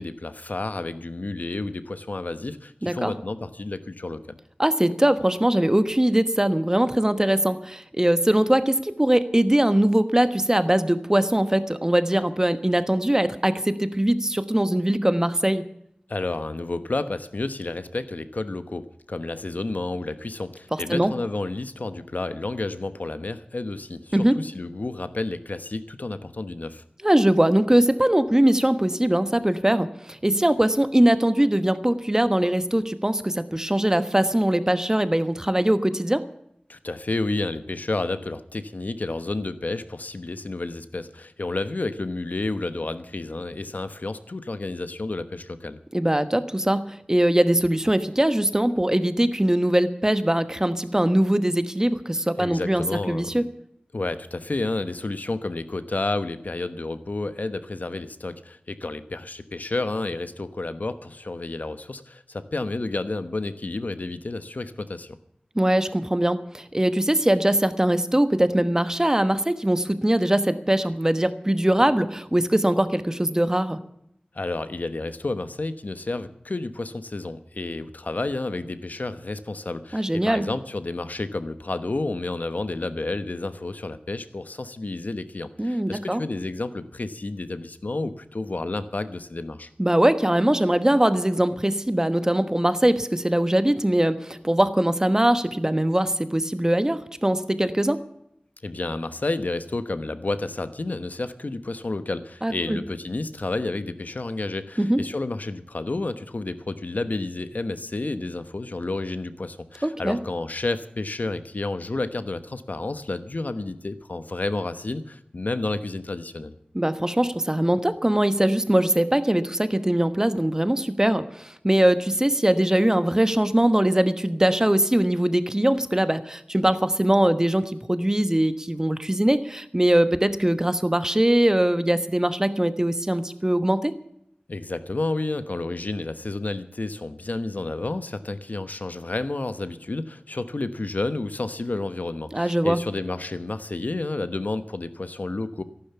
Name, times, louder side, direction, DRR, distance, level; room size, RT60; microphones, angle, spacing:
voice 1, 0.0-4.2 16.1-26.8 36.7-45.8 52.4-53.3 53.9-65.2 74.3-89.7 98.6-116.5 134.5-145.6, left 2 dB, 70° left, 12 dB, 1.1 m, -30 dB
voice 2, 2.8-3.1 4.6-15.6 20.7-21.1 24.1-24.4 27.0-36.2 45.9-53.4 65.5-73.8 79.9-80.5 85.6-86.2 89.8-98.0 102.4-102.8 104.8-105.0 109.8-110.2 116.7-133.9 142.3-142.8, right 1 dB, 20° right, 12 dB, 1.2 m, -21 dB
14.0 x 11.5 x 7.0 m, 0.74 s
wide cardioid pair, 60°, 3 cm